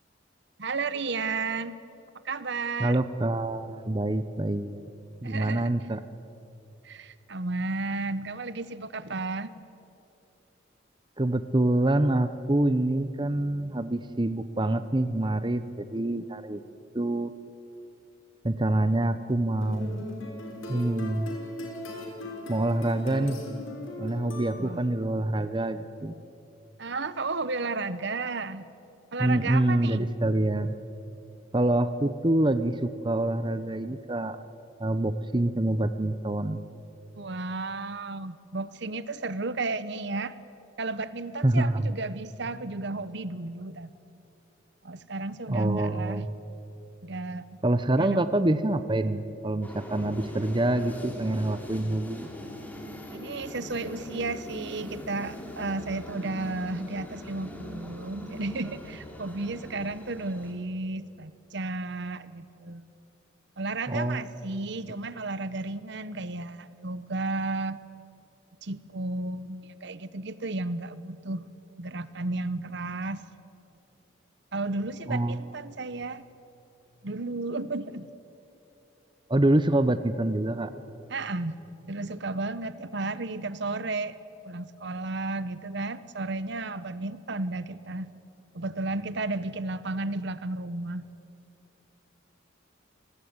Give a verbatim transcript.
Halo Rian, apa kabar? Halo Kak, baik-baik. Gimana nih Kak? Aman. Kamu lagi sibuk apa? Kebetulan aku ini kan habis sibuk banget nih kemarin. Jadi hari itu rencananya aku mau ini mau olahraga nih. Soalnya hobi aku kan di olahraga gitu. Ah, kamu hobi olahraga. Olahraga apa Mm-mm, nih? jadi sekalian. Kalau aku tuh lagi suka olahraga ini Kak, eh, boxing sama badminton. Wow, boxing itu seru kayaknya ya. Kalau badminton sih aku juga bisa, aku juga hobi dulu. Tapi kalau sekarang sih udah enggak lah, Oh, udah kalau sekarang jarang. kakak biasanya ngapain? Kalau misalkan habis kerja gitu pengen ngelakuin hobi. Ini sesuai usia sih kita, eh, saya tuh udah di atas lima puluh. Jadi hobinya sekarang tuh nulis, baca gitu. Olahraga Oh, masih, cuman olahraga ringan kayak yoga, qigong, ya kayak gitu-gitu yang nggak butuh gerakan yang keras. Kalau dulu sih badminton oh, saya, dulu. oh dulu suka badminton juga kak. Ah, ah, dulu suka banget tiap hari, tiap sore pulang sekolah gitu kan. Sorenya badminton dah kita. Kebetulan kita ada bikin lapangan di belakang rumah.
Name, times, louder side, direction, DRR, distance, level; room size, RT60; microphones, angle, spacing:
voice 1, 0.6-1.8 2.2-3.0 5.2-5.7 6.8-9.5 24.6-24.8 26.8-28.7 29.1-30.1 37.2-40.3 40.8-43.9 44.8-46.3 47.0-47.6 48.0-48.2 53.1-62.9 63.6-67.8 68.6-71.4 71.8-73.2 74.5-76.2 77.0-78.1 81.1-81.6 81.9-84.2 84.4-88.1 88.5-91.0, right 3 dB, 60° right, 15 dB, 1.0 m, -33 dB
voice 2, 2.8-4.8 5.2-6.0 11.2-16.6 16.9-17.3 18.4-20.0 20.7-21.3 22.5-23.4 24.0-26.1 29.2-30.8 31.5-34.4 34.8-36.6 41.4-41.9 45.5-46.2 47.6-52.3 63.9-64.2 75.1-75.4 79.3-80.7, right 1 dB, 25° right, 11 dB, 0.8 m, -26 dB
sound 1, 19.6-25.0, left 1 dB, 85° left, 5.7 m, -38 dB
sound 2, 49.6-60.5, left 1 dB, 10° left, 3.0 m, -41 dB
29.0 x 19.5 x 9.6 m, 2.8 s
head